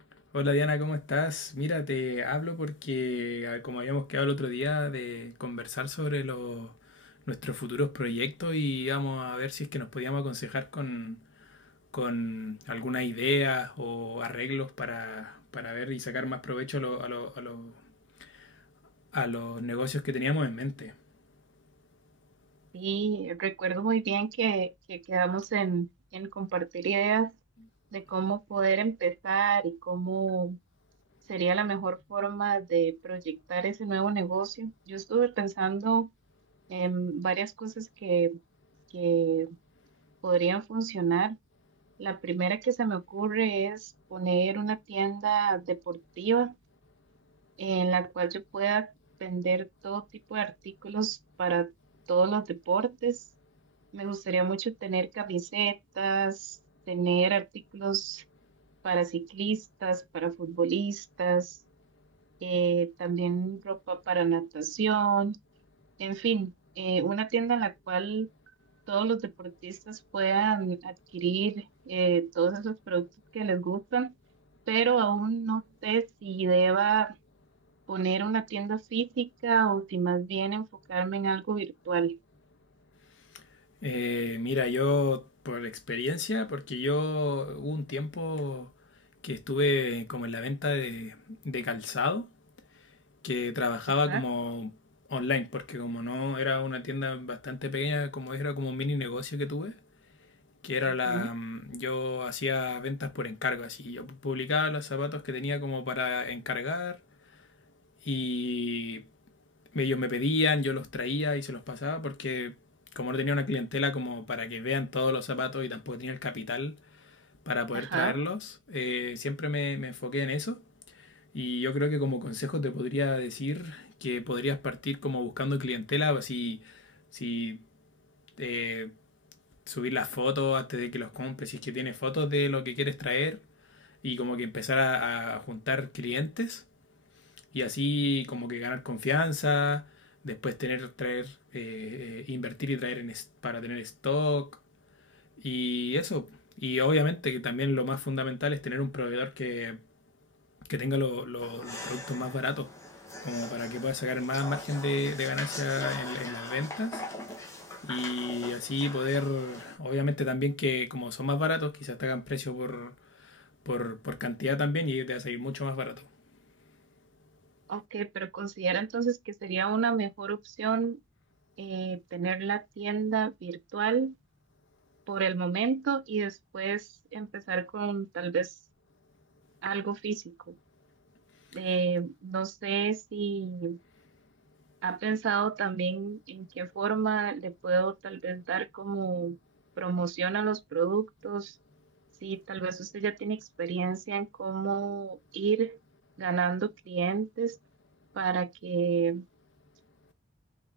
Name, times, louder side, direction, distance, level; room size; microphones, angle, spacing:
voice 1, 0.3-6.7 7.0-11.2 11.9-17.7 18.4-18.5 19.1-20.9 83.8-88.7 89.2-91.2 91.4-92.3 93.2-94.7 95.1-99.7 100.6-107.0 108.0-109.0 109.7-112.5 113.0-116.8 117.5-120.6 121.3-126.8 127.1-127.6 128.4-128.9 129.7-133.4 134.0-136.6 137.5-139.9 140.2-144.5 145.4-149.8 150.7-152.7 153.2-157.0 157.8-162.9 163.3-166.1, left 3 dB, 80° left, 0.9 m, -31 dB
voice 2, 22.7-27.3 27.9-30.6 31.3-36.1 36.7-38.4 38.9-39.6 40.2-41.4 42.0-43.8 44.1-46.6 47.6-48.9 49.2-50.0 50.3-51.7 52.1-53.2 53.9-56.6 56.9-57.5 57.7-58.2 58.8-61.6 62.4-65.4 66.0-68.3 68.9-73.1 73.3-74.1 74.7-77.2 77.9-82.2 94.1-94.2 101.1-101.3 117.7-118.2 167.7-171.0 171.6-174.1 175.1-176.8 177.1-178.5 179.6-180.5 181.5-183.8 184.8-189.4 189.8-191.5 192.2-195.8 196.2-197.6 198.1-199.2, right 6 dB, 80° right, 0.4 m, -29 dB
sound 1, 151.4-159.7, left 1 dB, 15° left, 0.9 m, -41 dB
3.7 x 3.4 x 3.6 m
head